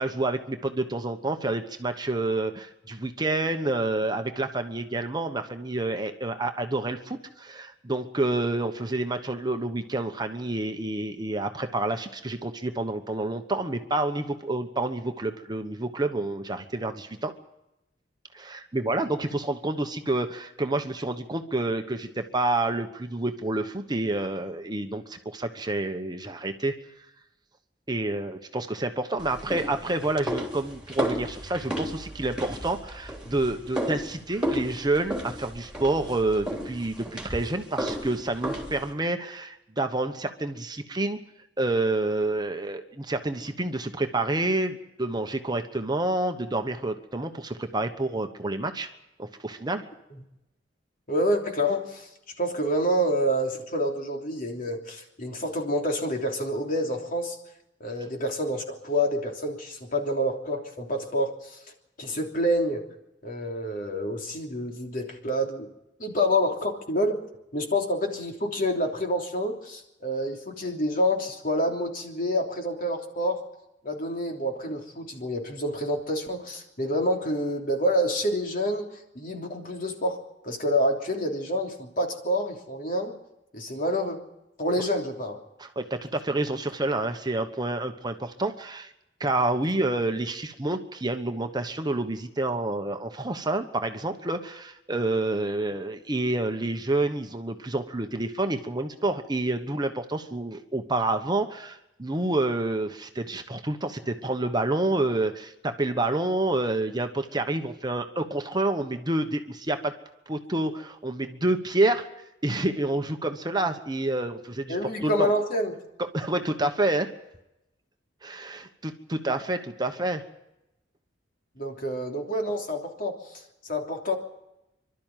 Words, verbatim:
à jouer avec mes potes de temps en temps, faire des petits matchs euh, du week-end, euh, avec la famille également. Ma famille euh, euh, adorait le foot. Donc, euh, on faisait des matchs le, le week-end entre amis et, et, et après par la suite, parce que j'ai continué pendant, pendant longtemps, mais pas au niveau, pas au niveau club. Le niveau club, on, j'ai arrêté vers dix-huit ans. Mais voilà, donc il faut se rendre compte aussi que, que moi, je me suis rendu compte que, que j'étais pas le plus doué pour le foot et, euh, et donc c'est pour ça que j'ai, j'ai arrêté. Et euh, je pense que c'est important. Mais après, après voilà, je, comme pour revenir sur ça, je pense aussi qu'il est important de, de, d'inciter les jeunes à faire du sport euh, depuis, depuis très jeune parce que ça nous permet d'avoir une certaine discipline. Euh, une certaine discipline de se préparer, de manger correctement, de dormir correctement pour se préparer pour, pour les matchs au, au final. Ouais, ouais, clairement. Je pense que vraiment, euh, surtout à l'heure d'aujourd'hui, il y a une, il y a une forte augmentation des personnes obèses en France, euh, des personnes en surpoids, des personnes qui ne sont pas bien dans leur corps, qui ne font pas de sport, qui se plaignent euh, aussi de, de- d'être là, de ne pas avoir leur corps qu'ils veulent. Mais je pense qu'en fait, il faut qu'il y ait de la prévention, euh, il faut qu'il y ait des gens qui soient là, motivés à présenter leur sport, à donner, bon après le foot, bon, il n'y a plus besoin de présentation, mais vraiment que ben voilà, chez les jeunes, il y ait beaucoup plus de sport. Parce qu'à l'heure actuelle, il y a des gens, ils font pas de sport, ils font rien, et c'est malheureux. Pour les jeunes, je parle. Ouais, tu as tout à fait raison sur cela, hein, c'est un point, un point important. Car oui, euh, les chiffres montrent qu'il y a une augmentation de l'obésité en, en France, hein, par exemple. Euh, et euh, les jeunes, ils ont de plus en plus le téléphone, ils font moins de sport. Et euh, d'où l'importance où, auparavant, nous, euh, c'était du sport tout le temps, c'était de prendre le ballon, euh, taper le ballon. euh, Il y a un pote qui arrive, on fait un, un contre un, on met deux, des- s'il n'y a pas de poteau, on met deux pierres et, et on joue comme cela. Et euh, on faisait du Et sport oui, tout le comme à temps. l'ancienne. Comme- ouais, tout à fait, hein. Tout, tout à fait, tout à fait. Donc, euh, donc ouais, non, c'est important. C'est important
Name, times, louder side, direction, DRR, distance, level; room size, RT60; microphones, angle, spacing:
voice 1, 0.0-17.3 18.3-26.7 27.9-41.2 41.6-48.9 49.2-49.9 85.6-88.9 89.2-109.9 110.3-112.1 112.4-115.3 116.0-117.1 118.2-120.2, right 2 dB, 25° right, 6 dB, 1.1 m, -28 dB
sound 1, 29.2-38.9, equal, 5° right, 3.6 m, -33 dB
voice 2, 51.1-52.1 52.4-57.4 57.8-61.6 62.0-62.8 63.2-65.7 66.0-67.2 67.5-73.4 73.8-78.9 79.1-83.1 83.5-84.2 84.6-85.4 114.7-115.7 121.6-124.1, equal, 50° left, 2 dB, 3.2 m, -28 dB
27.5 x 12.5 x 9.2 m, 0.88 s
head